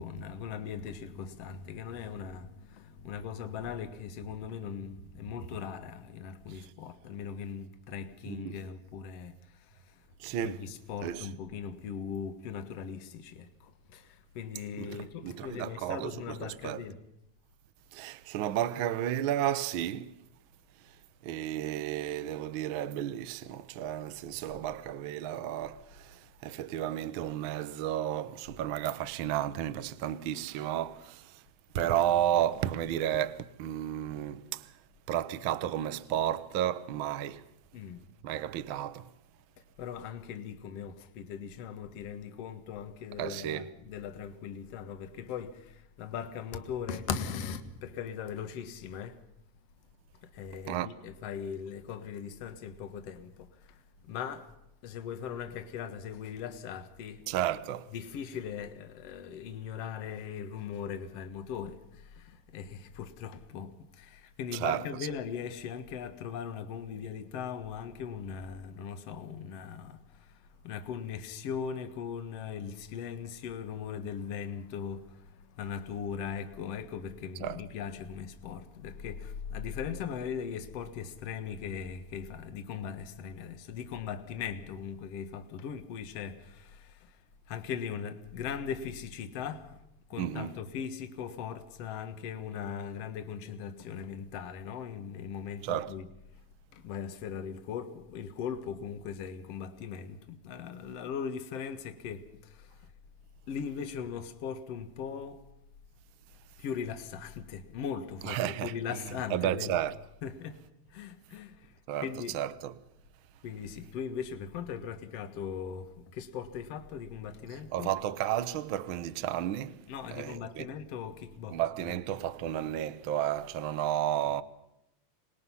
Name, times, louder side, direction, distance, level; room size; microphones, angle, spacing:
voice 1, 0.0-10.0 10.4-17.0 37.7-38.1 39.8-49.2 50.2-54.5 54.8-57.3 57.9-87.2 87.5-89.8 90.1-96.2 96.7-102.8 103.5-105.4 106.6-109.8 110.2-110.6 110.9-112.4 113.4-118.0 119.9-122.0, left 7 dB, 60° left, 2.4 m, -39 dB
voice 2, 10.2-10.6 11.0-11.3 14.8-16.8 17.9-20.1 21.2-31.4 31.7-34.7 35.1-37.4 38.2-39.1 43.2-43.7 50.7-50.9 57.3-57.9 64.5-64.8 77.4-77.6 90.2-90.5 95.6-95.9 108.2-108.7 109.3-110.0 111.9-112.1 112.3-112.7 117.7-119.8 120.1-120.7 121.5-124.4, right 11 dB, 65° right, 1.3 m, -32 dB
26.5 x 20.0 x 5.7 m
omnidirectional pair, 3.3 m